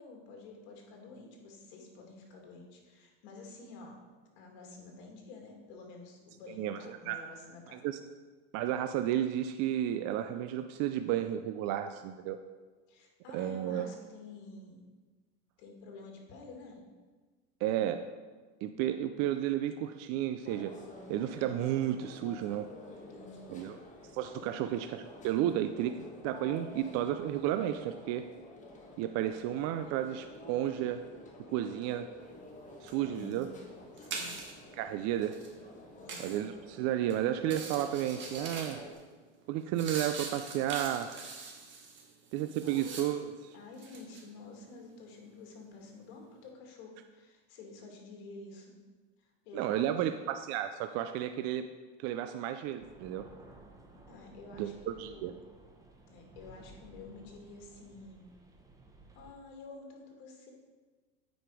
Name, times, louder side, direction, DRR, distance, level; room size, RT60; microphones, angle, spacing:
voice 1, 0.0-4.0 4.4-7.8 12.9-14.8 15.6-16.8 23.0-23.6 24.3-24.6 30.7-30.9 32.9-33.5 34.0-34.4 36.0-36.3 42.6-43.1 43.5-48.8 49.2-50.1 54.1-55.4 56.1-58.3 59.2-60.5, left 3 dB, 65° left, 1 dB, 2.2 m, -50 dB
voice 2, 6.6-7.2 7.7-8.0 8.5-12.4 13.3-13.9 17.6-18.0 18.6-20.7 21.1-22.7 23.5-23.8 24.1-28.2 29.0-31.0 31.5-32.1 32.8-33.5 34.7-35.4 36.2-38.8 39.5-41.2 42.3-43.3 49.5-51.7 52.0-53.3 54.5-55.3, right 11 dB, 50° right, 8 dB, 0.4 m, -32 dB
sound 1, 20.4-38.9, left 2 dB, 20° left, 1.3 m, -50 dB
sound 2, 32.3-32.6 32.9-34.7 35.2-35.5 36.1-36.4 37.0-37.1 37.4-39.0 39.4-43.3 43.7-44.3, right 4 dB, 35° right, 1.5 m, -43 dB
sound 3, 52.8-59.3, right 2 dB, 10° right, 0.9 m, -56 dB
9.1 x 5.1 x 4.8 m, 1.4 s
supercardioid pair, 130°, 33 cm